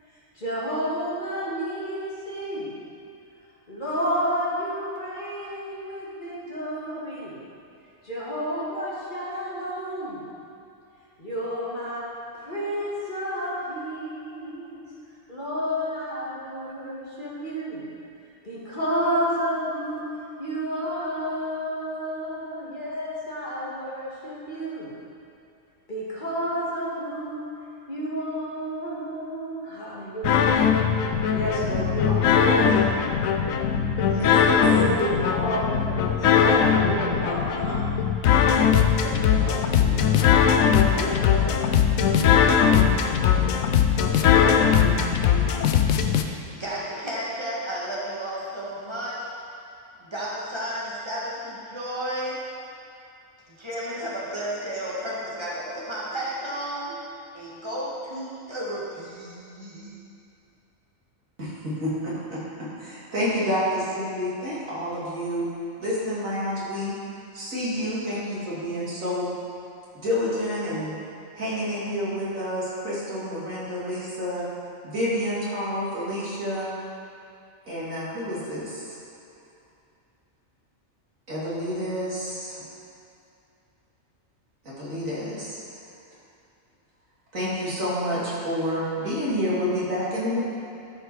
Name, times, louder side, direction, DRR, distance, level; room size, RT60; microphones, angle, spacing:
voice 1, 0.4-2.7 3.7-7.4 8.0-10.2 11.2-12.0 12.4-14.8 15.3-17.8 18.4-20.1 20.4-24.9 25.9-27.5 27.9-30.6 31.3-32.9 34.2-37.9 39.0-40.3 40.9-41.5, equal, 35° left, -8 dB, 2.1 m, -30 dB
sound 1, 30.2-46.2, left 7 dB, 90° left, 1.0 m, -20 dB
voice 2, 34.1-34.7 46.5-49.2 50.0-52.4 53.5-57.0 57.3-60.0, equal, 20° right, -7 dB, 1.9 m, -33 dB
voice 3, 61.4-65.5 65.8-66.9 67.3-69.3 69.9-70.9 71.3-74.5 74.8-76.7 77.7-79.0 81.3-82.6 84.6-85.6 87.3-90.4, equal, 80° right, -9 dB, 2.9 m, -29 dB
13.0 x 5.1 x 4.8 m, 2.6 s
omnidirectional pair, 1.4 m